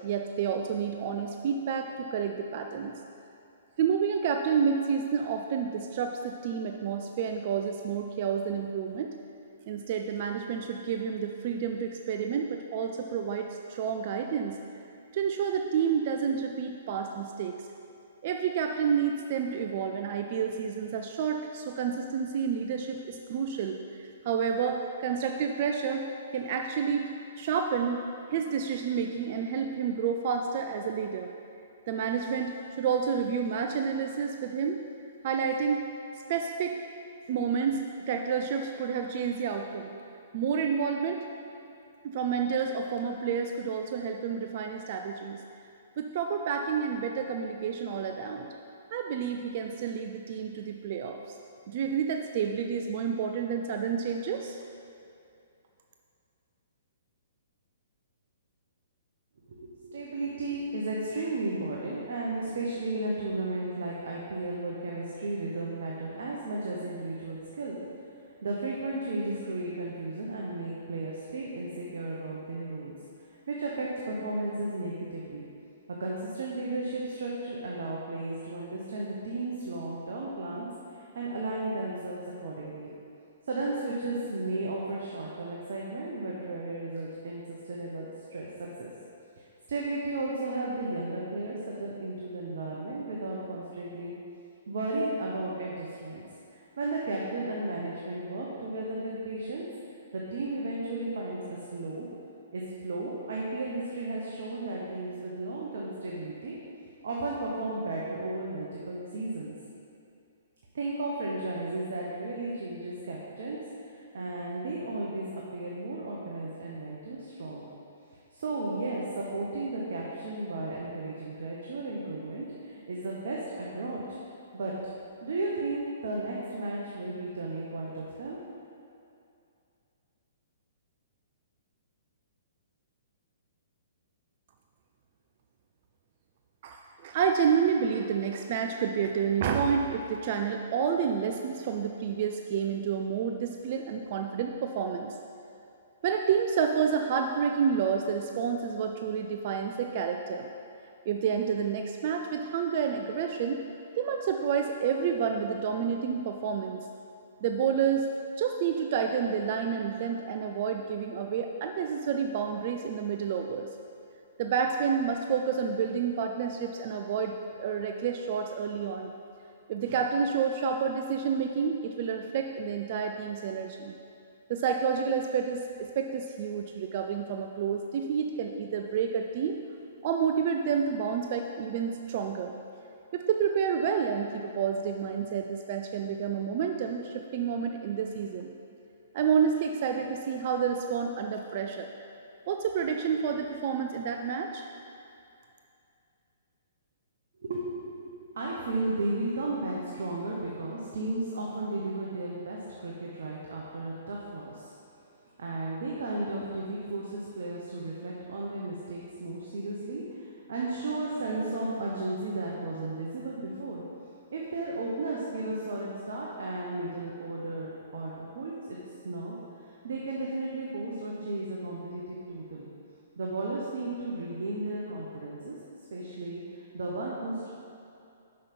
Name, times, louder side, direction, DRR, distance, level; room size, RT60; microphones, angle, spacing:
voice 1, 0.0-2.9 3.8-9.1 9.7-14.6 15.1-17.6 18.2-26.1 26.3-28.0 28.3-31.3 31.9-34.8 35.2-35.9 36.3-36.8 37.3-39.9 40.3-41.2 42.0-45.4 46.0-48.5 48.9-51.2 51.7-54.6 136.6-145.1 146.0-150.5 151.1-153.6 153.9-156.8 157.4-158.1 158.4-163.7 164.4-169.1 169.7-173.9 174.5-179.6 180.0-182.6 183.1-188.5 189.1-191.9 192.5-194.7, right 7 dB, 50° right, 4 dB, 0.4 m, -29 dB
voice 2, 59.5-67.8 68.4-72.9 73.5-75.4 75.9-80.7 80.9-82.9 83.4-88.9 89.4-94.1 94.7-96.2 96.5-99.6 100.1-102.1 102.5-106.6 107.0-109.5 110.7-113.6 114.1-117.6 118.3-124.2 124.5-124.7 125.2-128.4 197.4-204.7 205.4-213.8 214.3-218.8 219.0-219.4 219.8-222.7 223.2-225.5 225.9-227.5, right 2 dB, 70° right, -3 dB, 1.0 m, -34 dB
5.7 x 5.5 x 5.3 m, 2.6 s
hypercardioid pair, 130°, 0 cm